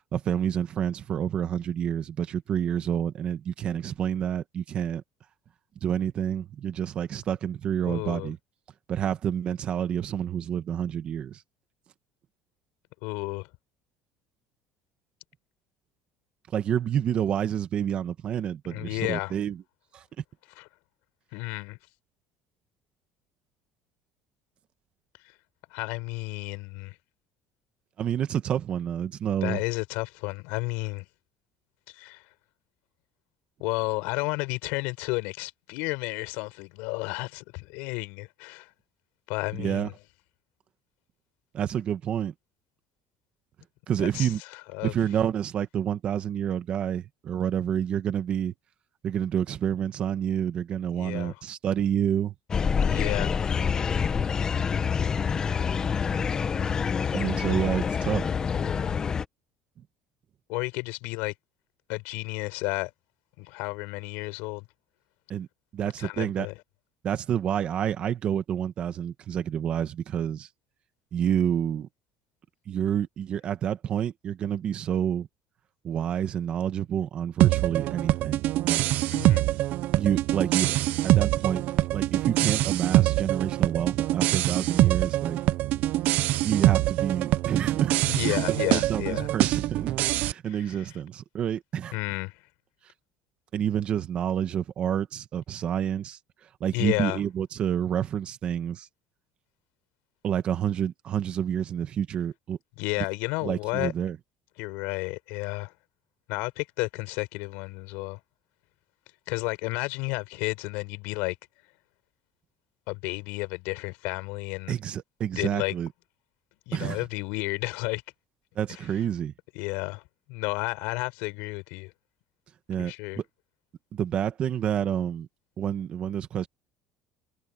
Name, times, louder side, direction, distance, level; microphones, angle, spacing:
voice 1, 0.1-5.0 5.8-8.4 8.9-11.4 16.5-19.6 19.9-20.0 28.0-29.6 39.5-39.9 41.5-42.3 43.9-44.4 44.8-48.5 49.0-52.3 57.1-58.3 65.3-65.5 65.7-66.5 67.0-70.5 71.1-71.9 72.7-75.3 75.8-78.8 79.9-80.8 81.0-81.6 81.9-85.4 86.4-88.4 88.7-90.0 90.2-91.9 93.5-96.2 96.6-98.9 100.2-102.6 103.4-104.2 114.7-115.9 116.7-117.0 118.5-119.3 122.7-123.2 123.9-125.3 125.6-126.5, right 9 dB, 35° right, 1.5 m, -28 dB
voice 2, 7.8-8.3 13.0-13.5 18.7-19.4 20.6-20.7 21.3-21.8 25.2-25.3 25.7-27.0 29.4-31.0 31.9-32.2 33.6-38.7 39.3-39.9 44.0-44.3 44.7-44.9 50.9-51.4 52.8-53.4 58.5-59.0 60.5-61.3 61.9-62.9 63.4-64.6 66.0-66.5 79.1-79.4 88.1-89.3 90.4-90.9 91.9-92.4 96.7-97.2 102.8-103.9 104.6-105.7 106.3-108.2 109.3-111.4 112.9-114.8 115.4-115.7 116.7-118.0 118.7-118.8 119.5-120.0 120.3-121.9 122.8-123.2, left 26 dB, 80° left, 7.3 m, -32 dB
sound 1, 52.5-59.2, left 6 dB, 25° left, 1.0 m, -27 dB
sound 2, 77.4-90.3, right 16 dB, 55° right, 0.5 m, -24 dB
cardioid pair, 155°, 3 cm